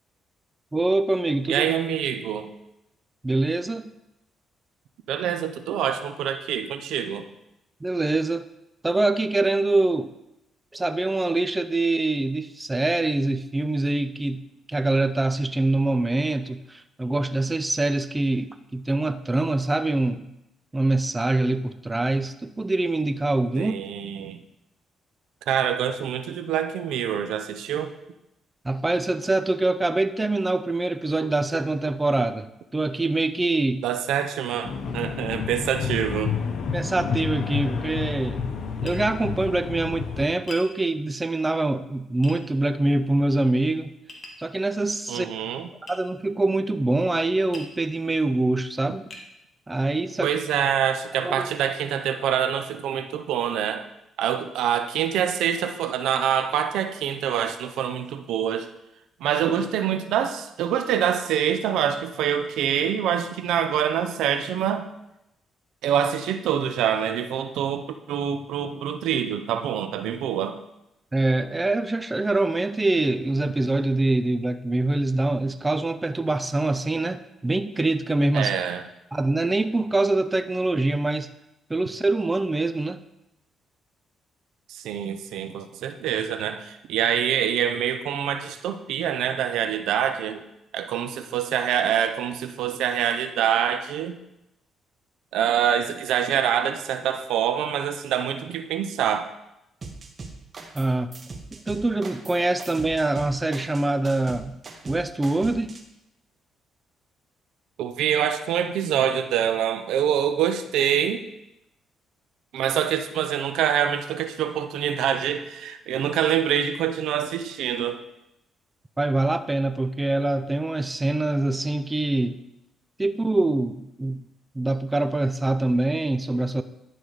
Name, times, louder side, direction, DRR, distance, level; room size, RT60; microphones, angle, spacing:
voice 1, 0.7-1.7 3.2-3.9 7.8-8.5 8.8-10.1 10.7-14.4 14.7-20.2 20.7-23.8 28.6-33.8 36.7-38.5 38.8-43.9 44.4-45.3 45.9-49.1 49.7-50.3 51.2-51.5 71.1-78.5 79.1-81.3 81.7-83.0 100.7-104.6 104.8-105.8 119.0-122.5 123.0-124.2 124.6-126.6, right 2 dB, 15° right, 11 dB, 0.5 m, -24 dB
voice 2, 1.5-2.5 5.1-7.3 23.6-24.4 25.5-27.9 33.8-36.4 45.1-45.7 50.2-53.8 54.2-58.7 59.2-64.9 65.8-70.6 78.3-78.8 84.7-90.4 90.7-94.2 95.3-99.3 107.8-111.2 112.5-118.0, right 9 dB, 85° right, 9 dB, 0.6 m, -25 dB
sound 1, 34.6-40.3, left 6 dB, 70° left, 1.0 m, -29 dB
Tap, 38.8-39.1 40.5-40.7 42.2-42.4 44.1-44.4 45.9-46.0 47.5-47.8 48.5-48.6 49.1-49.3, left 2 dB, 40° left, 1.5 m, -41 dB
sound 2, 99.8-100.9 101.1-105.8, right 3 dB, 40° right, 1.2 m, -39 dB
11.0 x 3.9 x 4.8 m, 0.87 s
cardioid pair, 90°, 0 cm